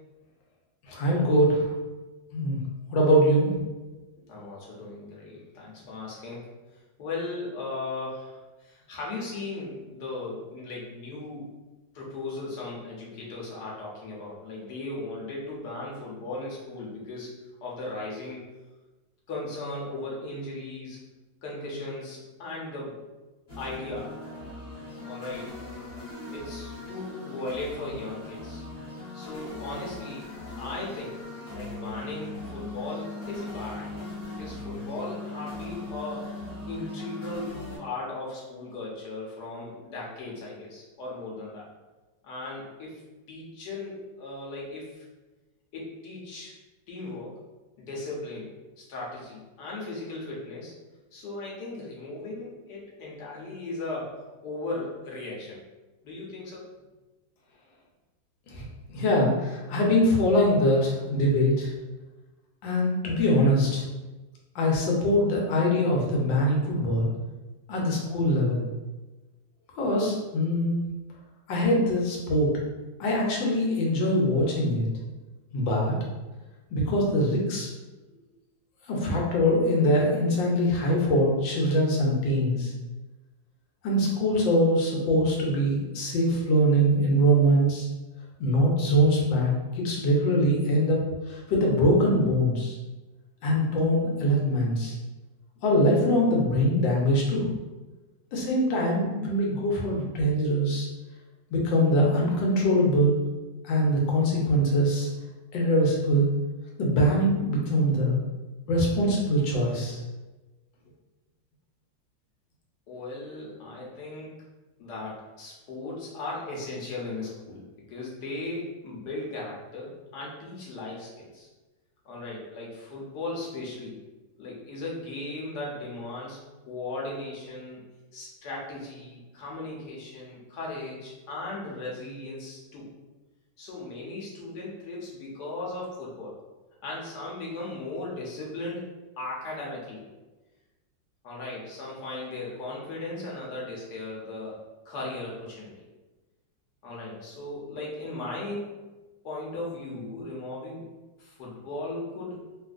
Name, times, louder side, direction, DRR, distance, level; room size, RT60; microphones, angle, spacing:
voice 1, 0.9-1.6 2.3-2.6 2.9-3.5 58.5-58.6 58.9-61.7 62.6-63.8 64.5-67.1 67.7-68.6 69.8-70.8 71.5-72.5 73.0-74.9 75.5-75.9 76.7-77.7 78.9-82.7 83.8-87.9 88.4-91.0 91.3-92.8 93.4-95.0 95.6-97.5 98.3-100.9 101.5-103.2 103.7-105.1 105.5-106.3 106.8-108.2 108.7-110.0, equal, 90° left, -2 dB, 1.5 m, -23 dB
voice 2, 4.3-6.5 7.0-11.5 11.9-17.3 17.6-18.4 19.3-21.0 21.4-23.0 23.6-24.2 25.0-25.5 26.3-28.6 29.1-31.2 31.5-36.3 36.7-37.5 37.8-41.7 42.2-43.0 43.3-45.0 45.7-46.5 46.9-47.3 47.8-48.5 48.8-50.7 51.1-55.6 56.0-56.6 112.9-114.3 114.8-117.6 117.9-121.5 122.0-123.9 124.4-127.8 128.1-132.9 133.6-136.4 136.8-138.9 139.2-140.0 141.2-144.6 144.9-145.7 146.8-148.6 149.2-150.8 151.2-152.4, left 2 dB, 70° left, -4 dB, 1.3 m, -37 dB
sound 1, 23.5-37.8, left 2 dB, 35° left, 0.9 m, -39 dB
3.5 x 2.5 x 2.4 m, 1.2 s
omnidirectional pair, 2.0 m